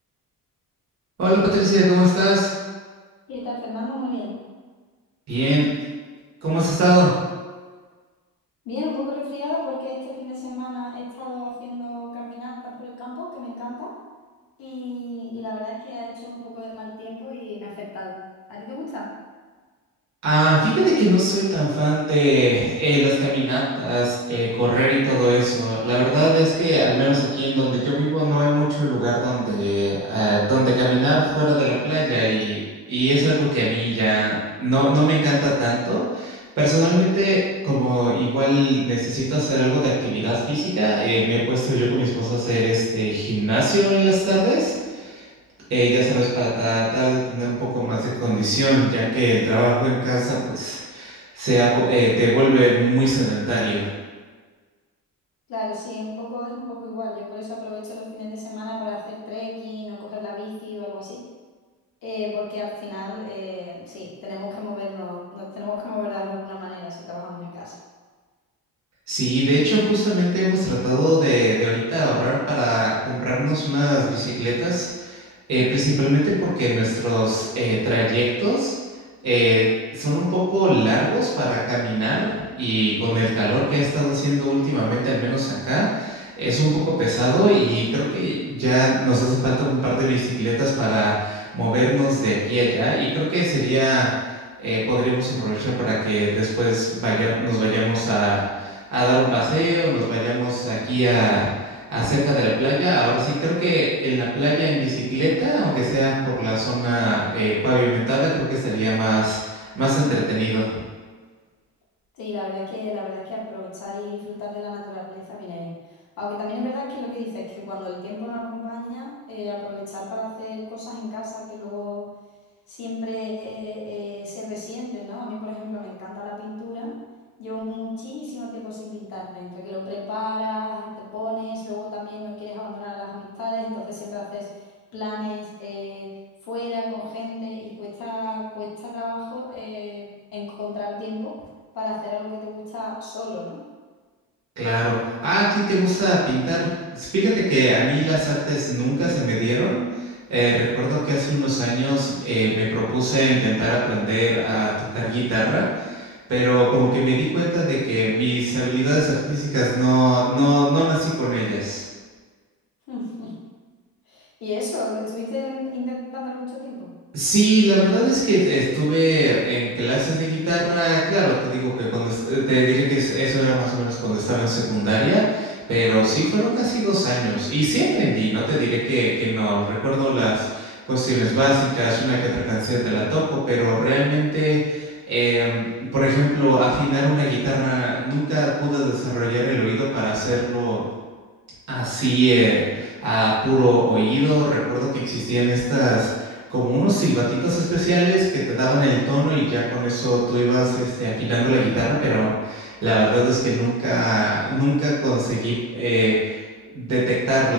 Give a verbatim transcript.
Hola Patricia, ¿cómo estás? ¿Qué tal, Fernando? Muy bien. Bien, ¿cómo has estado? Bien, un poco resfriada porque este fin de semana he estado haciendo caminatas por el campo, que me encanta, y, y la verdad es que ha hecho un poco de mal tiempo y me ha afectado. ¿A ti te gusta? Ah, fíjate que no soy tan fan de eh, las caminatas, eh, correr y todo eso. La verdad es que al menos aquí en donde yo vivo no hay mucho lugar donde, ah, donde caminar fuera de la playa y, y es algo que a mí ya no, no me encanta tanto. Personalmente, como igual necesito hacer algo de actividad física, eh, me he puesto yo con mi esposo a hacer este gimnasio en las tardes. Eh, ya sabes, para tratar de tener un poco más de condición, ya que el trabajo en casa, pues, se ha- eh, te vuelve muy sedentario. Claro, sí, es un poco, es un poco igual. Yo por eso aprovecho los fines de semana para hacer trekking o coger la bici o algo así. Eh, porque al final, eh, sí, tenemos que movernos, nos tenemos que mover de alguna manera si trabajamos en casa. Sí, de hecho, justamente hemos tratado de, de ahorita ahorrar para comprarnos unas bicicletas, eh, principalmente porque nuestros eh, trayectos eh, son un poco largos para caminar y con el calor que ha estado haciendo últimamente, al menos acá, es un poco pesado y creo que ya nos hace falta un par de bicicletas para movernos de aquí a allá y creo que sería, eh, podríamos aprovechar para que después vaya- nos vayamos a a dar un paseo, nos vayamos aquí a, a cerca de la playa. Ahora sí, creo que en la playa en bicicleta, aunque sea por la zona eh, pavimentada, creo que sería más, más entretenido. Sí, la verdad es que, la verdad es que aprovechar y disfrutar de la naturaleza viene bien. Aunque también es verdad que lo que dices, que cuando el tiempo no acompaña, eh, aprovechar para hacer cosas en casa que luego siempre eh, eh, se resienten, ¿no? A mí, por ejemplo, me encanta la pintura. Llevo muchísimo tiempo sin pintarme, entre que lo preparas, te pones, luego también no quieres abandonar a las amistades, entonces siempre haces planes eh, fuera con gente y cuesta, cuesta trabajo eh, encontrar tiempo para hacer algo que te gusta solo, ¿no? Claro. Ah, ¿a ti te gusta pintar? Fíjate que a mí las artes nunca se me dieron. Eh, recuerdo que hace unos años eh, me propuse intentar aprender a tocar guitarra, pero como que me di cuenta de que mis habilidades artísticas no, no, no nací con ellas. Y eso, estuviste intentándolo mucho tiempo. Sí, la verdad es que estuve en clases de guitarra, claro, te digo que cuando, est- te dije que es- eso era más o menos cuando estaba en secundaria, pero sí fueron casi dos años y sí aprendí, no te diré que, que no, recuerdo las cuestiones básicas, una que otra canción te la toco, pero realmente, em, por ejemplo, afinar una guitarra, nunca pude desarrollar el oído para hacerlo así eh, a puro oído. Recuerdo que existían estas como unos silbatitos especiales que te daban el tono y ya con eso tú ibas este, afinando la guitarra, pero la verdad es que nunca, nunca conseguí eh, detectarla.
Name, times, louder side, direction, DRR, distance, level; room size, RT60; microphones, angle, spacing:
voice 1, 1.2-2.5 5.3-5.7 6.4-7.2 20.2-32.6 32.9-45.3 45.7-53.9 69.1-78.7 79.2-110.7 144.6-161.8 167.1-190.9 191.7-207.5, right 1 dB, 50° right, -7 dB, 1.2 m, -21 dB
voice 2, 3.3-4.4 8.6-13.9 14.6-18.2 18.5-19.1 55.5-61.2 62.0-67.8 112.1-122.1 122.7-127.0 127.4-136.1 136.4-141.4 141.7-143.6 162.9-163.4 164.1-166.9, left 2 dB, 80° left, -5 dB, 0.9 m, -32 dB
3.0 x 2.5 x 3.1 m, 1.4 s
cardioid pair, 160°, 35 cm